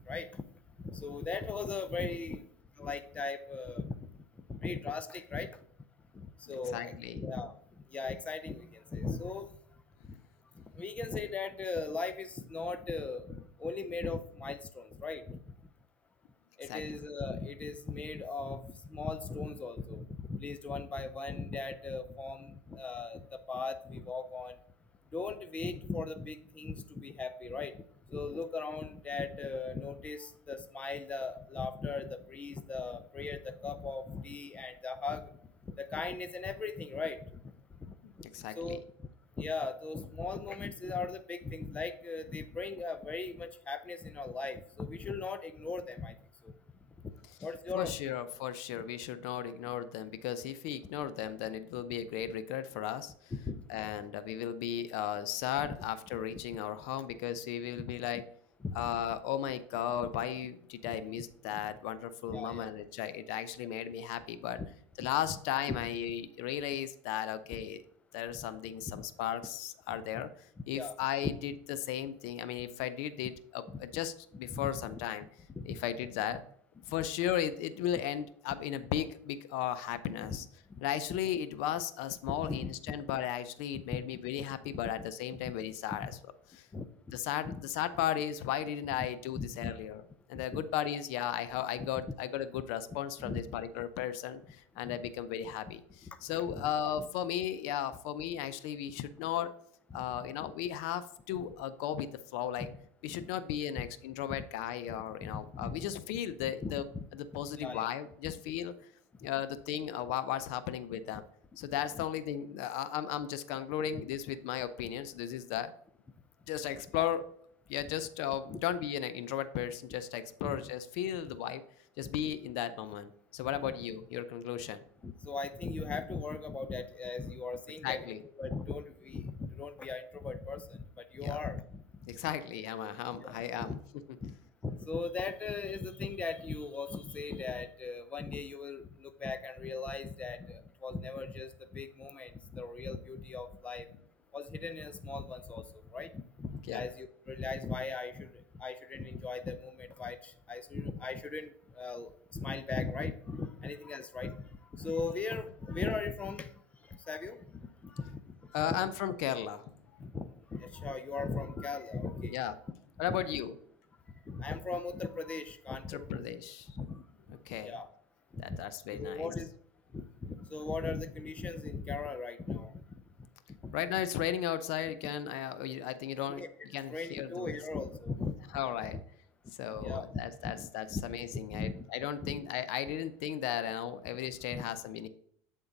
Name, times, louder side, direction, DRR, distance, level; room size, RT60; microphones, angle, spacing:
voice 1, 0.1-0.4 0.8-2.4 2.8-3.9 4.5-5.5 6.1-7.6 7.9-9.5 10.8-15.5 16.6-24.6 25.1-27.8 28.1-35.3 35.7-37.3 37.8-37.9 38.6-38.8 39.4-46.1 46.4-46.5 47.4-48.1 53.3-54.0 55.7-55.8 57.8-57.9 58.6-59.0 60.0-60.1 60.9-61.2 61.5-61.6 62.3-62.7 64.6-64.7 65.0-65.1 65.7-65.8 68.9-69.0 70.7-71.0 71.2-71.3 73.7-73.8 74.5-74.7 75.6-75.8 76.9-77.1 82.3-82.7 83.7-84.0 85.3-85.4 86.7-87.2 87.4-87.6 89.3-89.7 90.3-90.7 91.8-91.9 92.5-92.6 93.2-93.5 94.8-95.0 96.5-96.6 97.0-97.1 99.9-100.5 102.6-102.7 103.1-103.3 103.8-103.9 104.3-104.5 104.9-105.0 105.2-105.9 106.4-107.0 107.3-107.8 111.9-112.0 118.5-118.6 120.4-120.6 123.6-123.7 125.0-131.8 133.2-133.8 134.2-134.3 134.6-143.9 144.3-145.6 145.9-154.4 154.7-156.5 157.1-158.2 158.6-158.8 160.0-162.4 163.1-163.2 164.3-166.3 166.8-167.0 167.6-167.9 168.3-168.6 168.9-169.5 169.9-172.8 173.6-173.7 176.4-176.5 176.9-178.3 178.8-178.9 179.7-181.0 181.5-181.8 182.2-182.4 184.5-184.6, left 4 dB, 15° left, 10 dB, 0.5 m, -39 dB
voice 2, 6.5-7.2 16.7-16.8 38.0-38.8 47.7-53.3 53.7-58.3 58.8-64.6 65.0-67.8 68.1-70.3 70.7-71.5 71.8-75.3 75.7-76.4 76.9-80.5 80.8-86.1 86.5-86.7 87.1-90.0 90.3-99.5 99.9-102.7 103.0-106.9 107.1-108.7 109.2-111.2 111.6-115.7 116.5-117.2 117.7-121.6 122.0-124.8 127.8-128.2 131.2-131.4 132.0-133.8 146.7-146.8 158.5-159.7 159.9-160.0 162.3-162.5 163.0-163.5 165.9-166.8 167.3-167.8 168.4-169.3 173.7-176.4 176.7-177.6 178.5-179.0 179.6-185.1, left 10 dB, 70° left, 13 dB, 0.5 m, -36 dB
8.0 x 3.7 x 4.0 m, 0.64 s
supercardioid pair, 115°, 8 cm